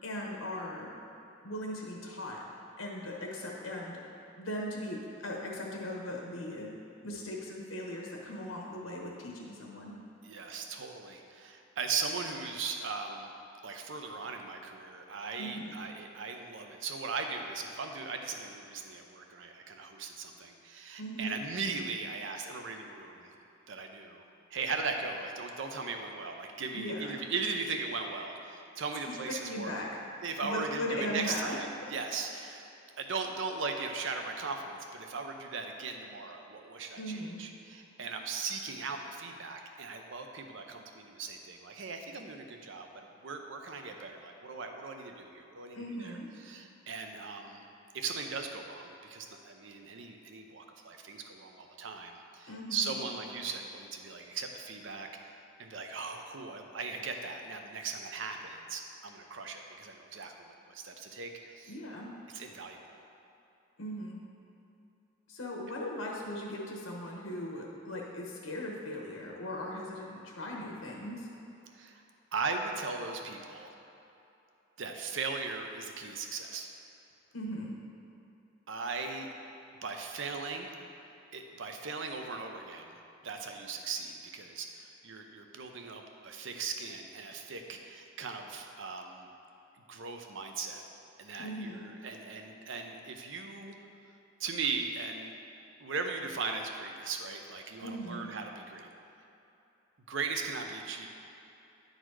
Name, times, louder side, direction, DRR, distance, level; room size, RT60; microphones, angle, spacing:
voice 1, 0.0-0.9 1.4-2.4 2.8-4.0 4.4-6.7 7.0-9.9 15.4-15.8 21.0-21.3 26.7-27.2 29.2-29.9 30.4-31.6 37.0-37.4 45.7-46.3 52.5-52.9 61.7-62.1 63.8-64.2 65.3-71.3 77.3-77.7 91.4-91.9 97.8-98.3, left 1 dB, 90° left, -2 dB, 1.2 m, -38 dB
voice 2, 10.2-13.3 13.6-23.3 23.7-24.2 24.5-29.7 30.2-32.6 33.0-47.6 47.9-61.7 62.3-63.0 71.7-72.0 72.3-73.7 74.8-76.7 78.7-79.3 79.8-80.7 81.3-82.9 83.2-89.3 89.9-90.8 91.2-93.7 94.4-95.3 95.8-98.9 100.1-101.1, right 4 dB, 65° right, 4 dB, 0.7 m, -38 dB
10.0 x 4.0 x 4.7 m, 2.9 s
head